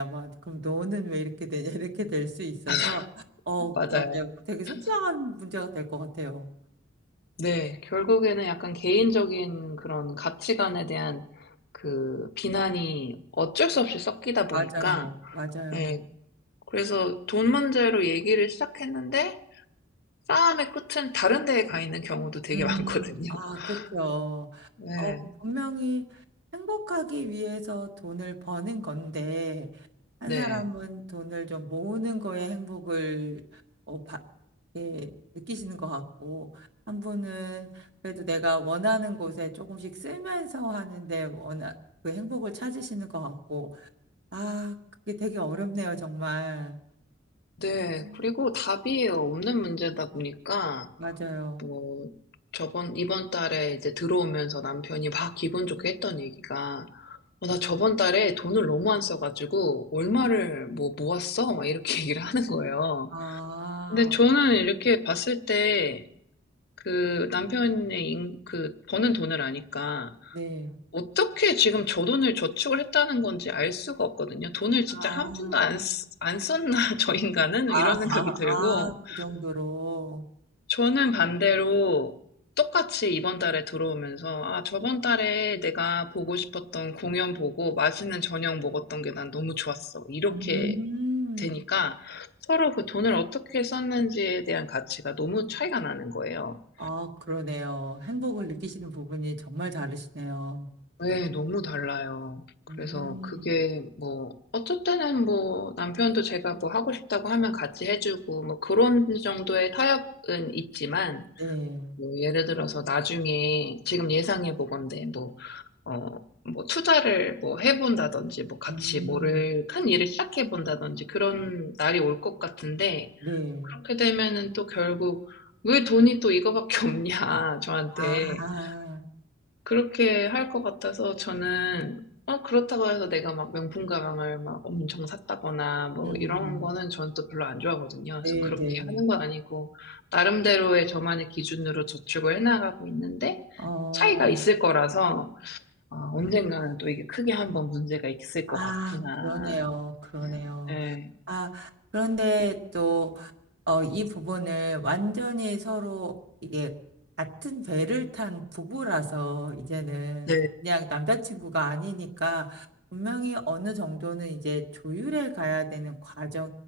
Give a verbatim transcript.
아마 그럼 너는 왜 이렇게 되냐 이렇게 될 수 있어서 어 맞아요. 맞아요. 되게 속상한 문제가 될 것 같아요. 네. 결국에는 약간 개인적인 그런 가치관에 대한 그 비난이 어쩔 수 없이 섞이다 보니까 맞아요. 맞아요. 예 그래서 돈 문제로 얘기를 시작했는데 싸움의 끝은 다른 데에 가 있는 경우도 되게 음. 많거든요. 아 그쵸. 네. 어 분명히 행복하기 위해서 돈을 버는 건데 한 네. 사람은 돈을 좀 모으는 거에 행복을 어 받 예 느끼시는 것 같고 한 분은 그래도 내가 원하는 곳에 쪼금씩 쓰면서 하는데 원하 그 행복을 찾으시는 것 같고 아 그게 되게 어렵네요 정말. 네. 그리고 답이 없는 문제다 보니까 맞아요. 뭐 저번 이번 달에 이제 들어오면서 남편이 막 기분 좋게 했던 얘기가 "어 나 저번 달에 돈을 너무 안 써 가지고 얼마를 뭐 모았어." 막 이렇게 얘기를 하는 거예요. 근데 아. 저는 이렇게 봤을 때 그 남편의 인 그 버는 돈을 아니까 네. 어떻게 지금 저 돈을 저축을 했다는 건지 알 수가 없거든요. '돈을 진짜 한 푼도 안 아. 쓰 안 썼나 저 인간은?' 아 이런 생각이 아 들고 그 정도로. 저는 반대로 똑같이 이번 달에 들어오면서 '아 저번 달에 내가 보고 싶었던 공연 보고 맛있는 저녁 먹었던 게 난 너무 좋았어.' 이렇게 음. 되니까 서로 그 돈을 어떻게 썼는지에 대한 가치가 너무 차이가 나는 거예요. 아 그러네요. 행복을 느끼시는 부분이 정말 다르시네요. 네. 너무 달라요. 그래서 음. 그게 뭐 어쩔 때는 뭐 남편도 제가 뭐 하고 싶다고 하면 같이 해 주고 뭐 그런 정도의 타협은 있지만 네. 뭐 예를 들어서 나중에 지금 예상해 보건대 뭐 어 뭐 투자를 뭐 해 본다든지 뭐 같이 음. 뭐를 큰 일을 시작해 본다든지 그런 날이 올 것 같은데 네. 그렇게 되면은 또 결국 "왜 돈이 또 이거밖에 없냐 저한테." 아. 그렇게 할 것 같아서 저는 어 그렇다고 해서 내가 막 명품 가방을 막 엄청 샀다거나 뭐 이런 음. 거는 저는 또 별로 안 좋아하거든요. 그래서 그렇게 네네. 하는 건 아니고 나름대로의 저만의 기준으로 저축을 해 나가고 있는데 차이가 어. 있을 거라서 어 '언젠가는 또 이게 크게 한번 문제가 있을 것 아 같구나.' 그러네요, 그러네요. 예. 아 그런데 또 어 이 부분을 완전히 서로 이게 같은 배를 탄 부부라서 이제는 네. 그냥 남자친구가 아니니까 분명히 어느 정도는 이제 조율해 가야 되는 과정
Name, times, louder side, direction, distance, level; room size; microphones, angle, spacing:
voice 1, 0.0-3.0 3.5-6.5 14.5-16.0 22.5-24.7 25.0-25.1 25.4-26.2 26.5-29.9 30.2-33.6 33.9-34.2 34.7-35.1 35.5-41.7 42.0-43.9 44.3-44.8 45.1-46.8 48.0-48.4 51.0-51.7 63.1-64.1 70.3-70.8 74.9-75.6 77.7-80.2 90.3-91.6 96.8-100.7 102.7-103.5 111.4-111.9 118.7-119.4 123.2-123.7 127.9-129.0 136.0-136.7 138.2-139.0 143.6-144.4 148.5-150.9 151.3-153.3 153.7-156.1 156.4-156.7 157.2-160.3 160.6-162.6 162.9-166.5, right 1 dB, 60° right, 1.6 m, -31 dB
voice 2, 2.7-3.0 3.8-4.2 4.7-4.8 7.4-11.2 11.7-15.4 15.7-16.0 16.7-19.4 20.3-23.8 24.8-25.3 30.3-30.6 47.6-50.9 51.6-52.1 52.5-63.4 63.9-66.1 66.8-70.4 70.9-79.2 80.7-82.1 82.6-90.7 91.4-96.6 101.0-102.4 102.8-111.3 112.0-123.1 123.7-128.7 129.7-143.6 143.9-145.6 145.9-149.6 150.2-150.4 150.7-151.1 160.3-160.5, left 4 dB, 55° left, 0.8 m, -27 dB
25.5 x 9.1 x 6.1 m
head